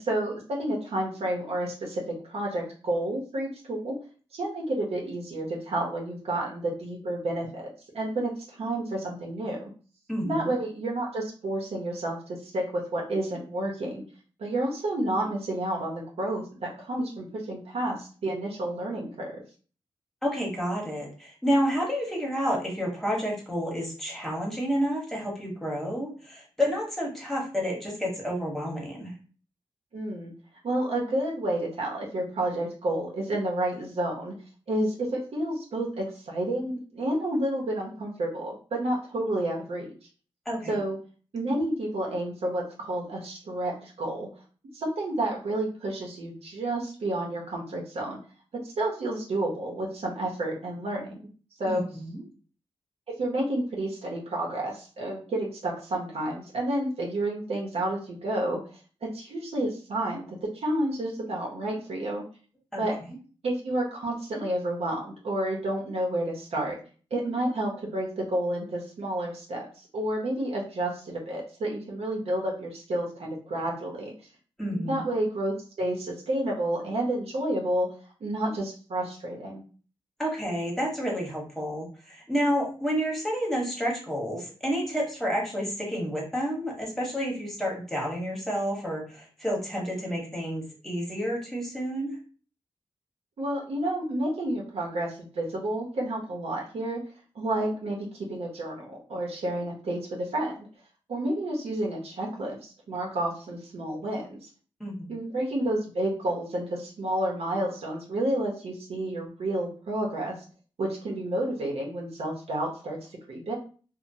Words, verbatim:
So, setting a time frame or a specific project goal for each tool can make it a bit easier to tell when you've gotten the deeper benefits and when it's time for something new. That Mhm. way, you're not just forcing yourself to stick with what isn't working, but you're also not missing out on the growth that comes from pushing past the initial learning curve. Okay, got it. Now, how do you figure out if your project goal is challenging enough to help you grow, but not so tough that it just gets overwhelming? Mm. Well, a good way to tell if your project goal is in the right zone is if it feels both exciting and a little bit uncomfortable, but not totally out of reach. Okay. So, many people aim for what's called a stretch goal, something that really pushes you just beyond your comfort zone, but still feels doable with some effort and learning. So, Mhm. if you're making pretty steady progress, uh, getting stuck sometimes, and then figuring things out as you go, that's usually a sign that the challenge is about right for you. But Okay. if you are constantly overwhelmed or don't know where to start, it might help to break the goal into smaller steps or maybe adjust it a bit so that you can really build up your skills kind of gradually. That Mhm. way, growth stays sustainable and enjoyable, not just frustrating. Okay, that's really helpful. Now, when you're setting those stretch goals, any tips for actually sticking with them, especially if you start doubting yourself or feel tempted to make things easier too soon? Well, you know, making your progress visible can help a lot here, like maybe keeping a journal or sharing updates with a friend, or maybe just using a checklist to mark off some small wins. Mhm. Mm, Breaking those big goals into smaller milestones really lets you see your real progress, which can be motivating when self-doubt starts to creep in.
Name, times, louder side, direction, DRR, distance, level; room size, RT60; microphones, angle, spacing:
voice 1, 0.0-3.9 4.3-9.7 10.2-12.2 12.4-14.0 14.4-19.4 29.9-30.3 30.6-34.3 34.7-39.9 40.7-41.0 41.3-44.3 44.7-48.2 48.6-51.3 51.6-51.8 53.2-62.2 62.8-62.9 63.4-66.7 67.1-74.1 74.7-77.9 78.2-79.6 93.4-97.0 97.3-100.7 101.1-104.4 105.1-110.3 110.8-113.5, right 1 dB, 75° right, -2 dB, 0.8 m, -30 dB
voice 2, 10.1-10.5 20.2-29.1 40.4-40.8 51.7-52.2 62.7-62.8 74.6-75.1 80.2-92.2 104.8-105.1, equal, ahead, -3 dB, 1.2 m, -30 dB
2.8 x 2.1 x 2.7 m, 0.39 s
wide cardioid pair, 90°, 10 cm